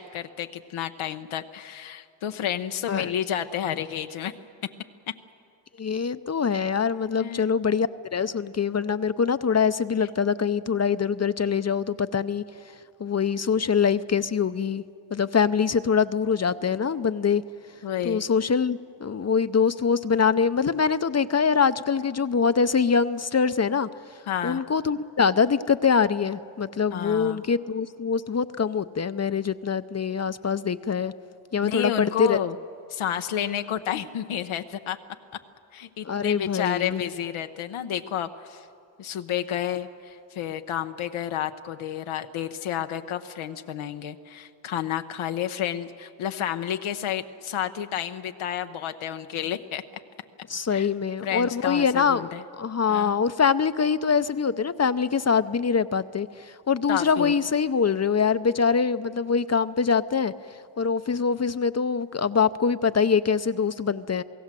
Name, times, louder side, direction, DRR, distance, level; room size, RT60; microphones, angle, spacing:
voice 1, 0.0-4.3 7.2-7.5 17.8-18.2 24.3-24.6 26.9-27.4 31.6-32.6 32.9-35.0 35.7-38.7 39.0-49.8 50.7-50.9 51.2-52.4 52.9-53.2 56.9-57.3, left 10 dB, 85° left, 7 dB, 1.0 m, -30 dB
voice 2, 5.8-12.4 13.0-14.8 15.1-17.4 18.0-23.9 24.4-31.1 31.5-32.4 36.0-37.0 50.5-52.3 52.6-56.3 56.7-60.3 60.8-64.2, left 6 dB, 35° left, 13 dB, 0.7 m, -24 dB
28.0 x 17.5 x 7.6 m, 2.5 s
cardioid pair, 65°, 47 cm